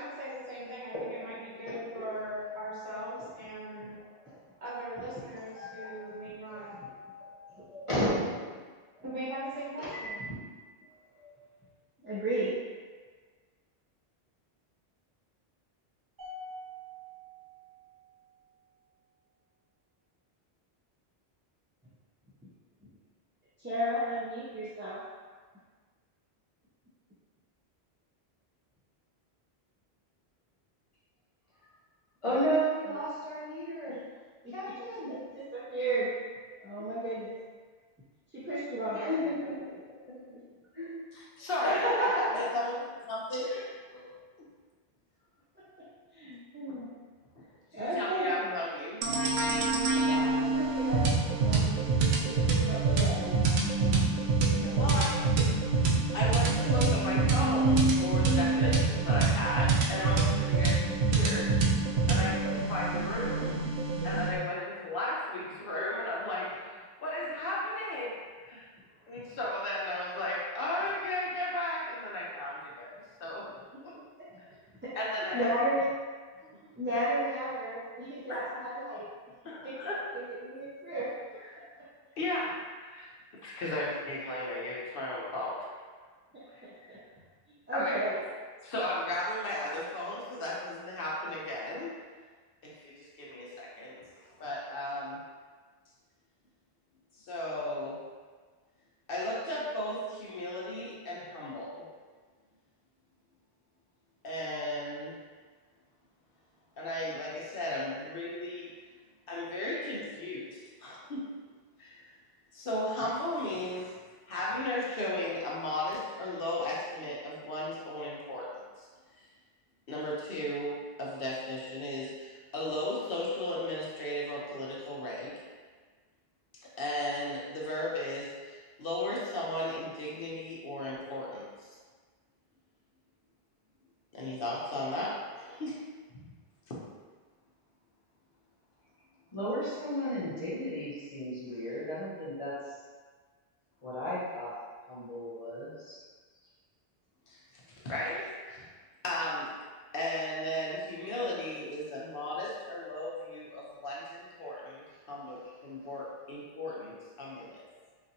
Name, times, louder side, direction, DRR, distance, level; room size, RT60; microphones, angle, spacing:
voice 1, 0.0-3.9 4.6-6.7 9.0-10.2, equal, 70° right, -10 dB, 1.5 m, -39 dB
voice 2, 5.5-8.6 9.0-9.1 9.8-10.1 11.2-11.4 32.2-34.0 34.5-35.1 38.9-39.9 40.7-41.0 41.6-42.4 43.4-43.6 139.3-142.5 143.8-144.5 144.8-146.0, equal, 30° left, -9 dB, 1.0 m, -33 dB
voice 3, 12.0-12.5 23.6-25.0 32.3-32.4 34.4-34.5 35.1-36.1 36.6-37.4 38.3-39.1 46.1-46.9 47.7-48.6 50.0-53.4 53.8-53.9 54.6-55.1 55.4-55.5 69.1-69.2 74.8-74.9 75.3-75.8 76.7-79.0 79.6-79.7 80.1-81.1 86.3-86.4 86.9-87.0 87.7-88.2, right 1 dB, 15° right, -11 dB, 0.4 m, -34 dB
Mallet percussion, 16.2-18.6, equal, 55° right, 1.3 m, -47 dB
voice 4, 41.1-41.8 42.4-42.7 43.1-43.5 43.9-44.1 47.7-49.0 54.8-55.1 56.1-61.5 62.1-63.6 64.0-68.2 68.5-68.7 69.1-72.9 73.2-73.5 73.8-73.9 74.4-74.5 75.0-75.5 78.3-78.5 79.4-80.0 81.4-81.5 82.2-83.1 83.4-85.7 86.5-86.9 87.7-88.0 88.6-92.0 92.6-95.2 97.2-98.0 99.1-101.9 104.2-105.2 106.8-108.7 109.3-111.2 111.8-112.1 112.5-113.9 114.3-118.9 119.2-119.3 119.9-125.3 126.6-131.4 134.1-135.8 136.7-136.8 147.3-147.4 147.7-148.7 149.0-149.5 149.9-157.6, left 1 dB, 65° left, -5 dB, 0.9 m, -35 dB
sound 1, 49.0-64.4, right 3 dB, 85° right, 0.8 m, -26 dB
4.0 x 2.5 x 2.7 m, 1.5 s
omnidirectional pair, 1.1 m